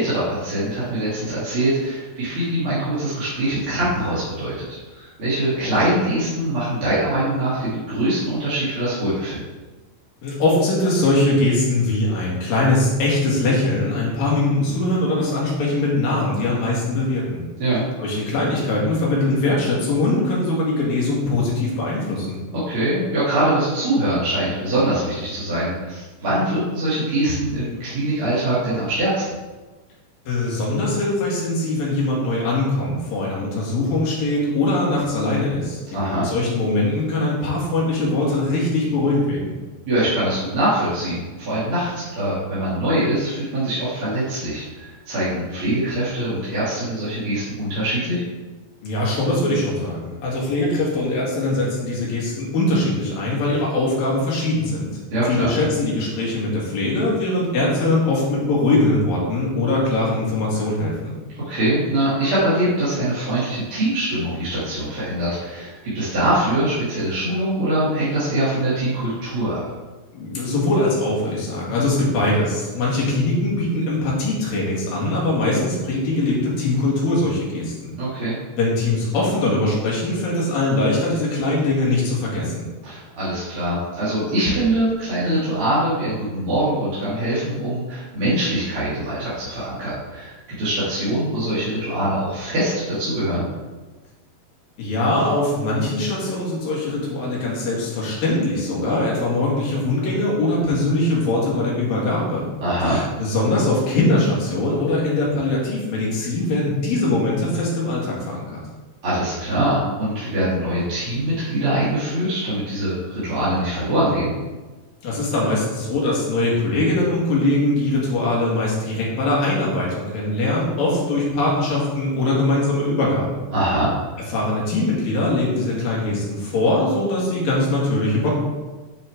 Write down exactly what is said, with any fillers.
Ein älterer Patient hat mir letztens erzählt, wie viel ihm ein kurzes Gespräch im Krankenhaus bedeutet. Welche kleinen Gesten machen deiner Meinung nach den größten Unterschied für das Wohlbefinden? Oft sind es solche Gesten wie ein kleines, echtes Lächeln, ein paar Minuten zuhören oder das Ansprechen mit Namen, die am meisten bewirken. Ja, Solche Kleinigkeiten vermitteln Wertschätzung und können sogar die Genesung positiv beeinflussen. okay. Ja, gerade das Zuhören scheint besonders wichtig zu sein. Wann wirken solche Gesten im Klinikalltag denn am stärksten? Besonders hilfreich sind sie, wenn jemand neu ankommt, vor einer Untersuchung steht oder nachts alleine ist. In Aha. solchen Momenten kann ein paar freundliche Worte richtig beruhigend wirken. Ja, ich kann das gut nachvollziehen. Vor allem nachts, äh, wenn man neu ist, fühlt man sich oft verletzlich. Zeigen Pflegekräfte und Ärzte solche Gesten unterschiedlich? Ja, schon, das würde ich schon sagen. Also Pflegekräfte und Ärztinnen setzen diese Gesten unterschiedlich ein, weil ihre Aufgaben verschieden sind. Ja, Viele klar. schätzen die Gespräche mit der Pflege, während Ärzte oft mit beruhigenden Worten oder klaren Informationen helfen. Okay, na, ich habe erlebt, dass eine freundliche Teamstimmung die Station verändert. Gibt es dafür spezielle Schulungen oder hängt das eher von der Teamkultur ab? Sowohl als auch, würde ich sagen. Also es gibt beides. Manche Kliniken bieten Empathietrainings an, aber meistens bringt die gelebte Teamkultur solche Gesten. Okay, Wenn Teams offen darüber sprechen, fällt es allen leichter, diese kleinen Dinge nicht zu vergessen. alles klar. Also ich finde, kleine Rituale wie einen guten Morgenrundgang helfen, um Menschlichkeit im Alltag zu verankern. Gibt es Stationen, wo solche Rituale auch fest dazugehören? Ja, auf manchen Stationen sind solche Rituale ganz selbstverständlich sogar, etwa morgendliche Rundgänge oder persönliche Worte bei der Übergabe. Aha. Besonders auf Kinderstationen oder in der Palliativmedizin werden diese Momente fest im Alltag verankert. Alles klar. Und wie werden neue Teammitglieder eingeführt, damit diese Rituale nicht verloren gehen? Das ist dann meistens so, dass neue Kolleginnen und Kollegen die Rituale meist direkt bei der Einarbeitung kennenlernen, oft durch Patenschaften oder gemeinsame Übergaben. Aha. Erfahrene Teammitglieder legen diese kleinen Gesten vor, sodass sie ganz natürlich überkommen.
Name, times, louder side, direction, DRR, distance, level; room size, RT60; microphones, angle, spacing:
voice 1, 0.0-4.5 4.9-9.4 17.6-17.9 22.5-29.1 35.9-36.3 39.9-48.2 55.1-55.5 61.4-69.6 78.0-78.3 82.8-93.5 102.6-103.0 109.0-114.3 123.5-123.9, right 1 dB, 40° right, -12 dB, 3.2 m, -23 dB
voice 2, 10.2-17.4 18.0-22.4 30.3-39.5 48.8-54.9 55.3-61.1 70.1-77.9 78.6-82.6 94.8-102.5 102.8-108.6 115.0-123.4 124.3-128.3, left 2 dB, 70° left, -4 dB, 3.8 m, -21 dB
9.8 x 6.9 x 3.7 m, 1.2 s
omnidirectional pair, 4.2 m